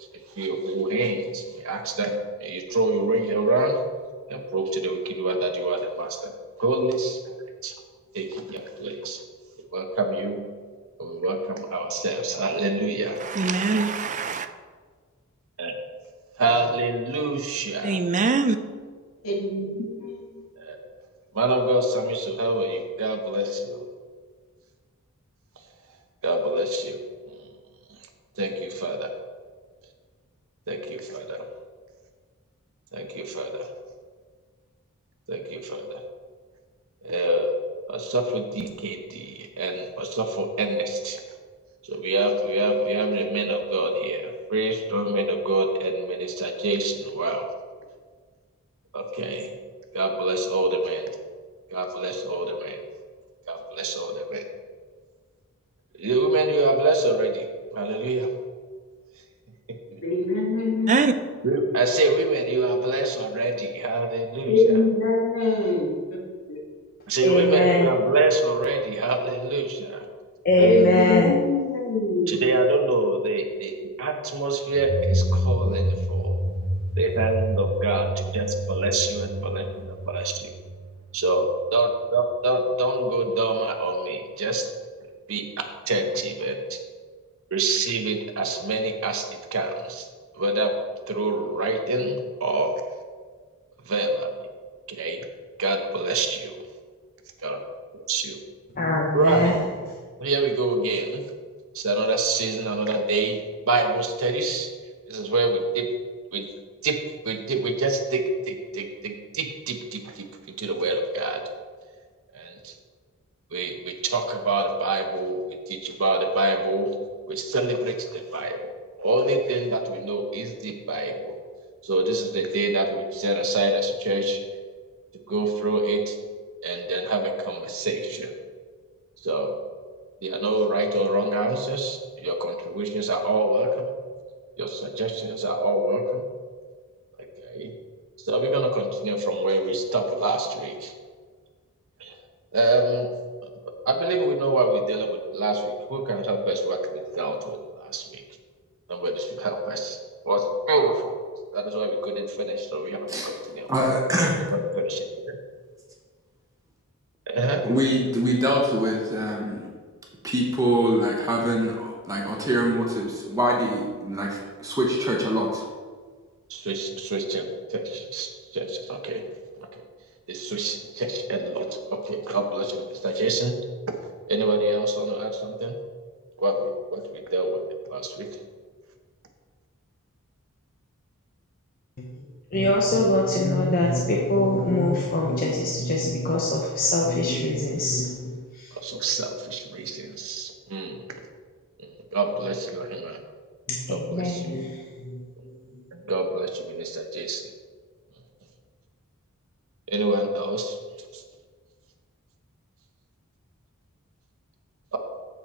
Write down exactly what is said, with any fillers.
He asked them, you throw your ring around and prove to the wicked one that you are the master. Goodness, take your place. We welcome you and we welcome ourselves. Hallelujah. Amen. Hallelujah. Amen. Man of God, Samiso, how are you? God bless you. God bless you. Thank you, Father. Thank you, Father. Thank you, Father. Thank you, Father. Uh, Asafo D K D and Asafo Ernest. So we have we have we have the men of God here. Praise the men of God and Minister Jason. Wow. Okay. God bless all the men. God bless all the men. God bless all the men. The women, you are blessed already. Hallelujah. Amen. I say, women, you are blessed already. Hallelujah. Amen. I say, women, you are blessed already. Hallelujah. Amen. Today, I don't know, the, the atmosphere is calling for the hand of God to just bless you and bless you and bless you. So don't don't don't, don't go dormant on me. Just be attentive and receive it as many as it comes, whether through writing or verbally. Okay? God bless you. God bless you. Amen. Right. Here we go again. It's another season, another day. Bible studies. This is where we dip, we dip, we dip, we just dig, dig, dig, dig, dig, deep, deep, deep into the Word of God. And we we talk about the Bible, we teach about the Bible, we celebrate the Bible. Only thing that we know is the Bible. So this is the day that we set aside as a church to go through it and then have a conversation. So there are no right or wrong answers. Your contributions are all welcome. Your suggestions are all welcome. Okay. So we're going to continue from where we stopped last week. Um, I believe we know what we dealt with last week. Who can help us what we dealt with last week? Somebody should help us. It was beautiful. That is why we couldn't finish, so we have to continue. Uh, finish it. Uh-huh. We we dealt with um, people like having like ulterior motives. Why they like switch church a lot? Switch switch church. Church. Okay. Okay. They switch church a lot. Okay. God bless you, Mister Jason. Anybody else want to add something? What we, what we dealt with last week? We also got to know that people move from churches to churches because of selfish reasons. Because of selfish reasons. Mm. God bless you, Rahima. God bless you. God bless you, Minister Jason. Anyone else?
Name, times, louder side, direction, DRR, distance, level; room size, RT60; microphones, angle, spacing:
voice 1, 0.4-3.8 4.3-6.3 6.6-7.2 7.6-7.7 8.1-9.2 9.7-10.4 11.0-13.2 15.6-15.8 16.4-18.0 20.6-20.8 21.3-23.9 26.2-27.4 28.4-29.1 30.7-31.4 32.9-33.7 35.3-36.0 37.0-37.6 37.9-41.2 41.9-47.5 48.9-49.5 49.9-51.0 51.7-52.8 53.5-54.4 55.9-57.4 57.7-58.3 59.7-60.0 61.4-64.5 67.1-70.1 72.3-75.8 76.1-76.4 77.0-80.5 81.1-84.6 85.3-85.5 85.9-86.8 87.5-89.2 89.5-90.1 90.4-90.7 91.1-92.7 93.9-94.3 94.9-95.2 95.6-96.6 97.4-97.6 98.1-98.4 99.1-99.5 100.2-101.2 101.7-104.7 105.1-105.9 106.3-106.5 106.8-107.0 107.2-110.2 110.6-111.4 112.3-112.7 113.5-116.9 117.3-118.6 119.0-121.3 121.8-124.4 125.3-126.1 126.6-128.3 129.2-129.5 130.2-133.9 134.6-136.2 137.4-137.7 138.2-140.9 142.0-142.1 142.5-143.1 143.9-148.2 148.9-150.0 150.2-151.2 151.5-153.7 154.5-155.3 157.3-157.6 166.5-169.2 170.3-173.5 174.3-175.7 176.4-177.6 177.9-178.3 188.7-191.0 191.8-193.2 193.9-194.5 195.9-197.4 199.9-200.8 201.1-201.2 204.9-205.0, right 2 dB, 65° right, 5 dB, 1.0 m, -26 dB
voice 2, 13.2-14.5 17.8-18.6 60.9-61.1, right 4 dB, 35° right, 9 dB, 0.5 m, -23 dB
voice 3, 19.2-20.5 60.0-61.0 64.4-66.2 66.5-66.6 70.6-72.3, left 3 dB, 70° left, -1 dB, 1.9 m, -23 dB
voice 4, 67.2-67.9 70.4-71.3 98.8-99.6 182.0-182.2 182.5-188.7 193.7-195.6, left 1 dB, 40° left, -1 dB, 0.9 m, -23 dB
sound 1, 74.7-81.3, right 1 dB, 90° right, 1.0 m, -27 dB
voice 5, 153.7-154.5 157.6-159.7 160.2-165.6, equal, 15° right, -1 dB, 1.1 m, -24 dB
7.6 x 7.6 x 4.4 m, 1.5 s
head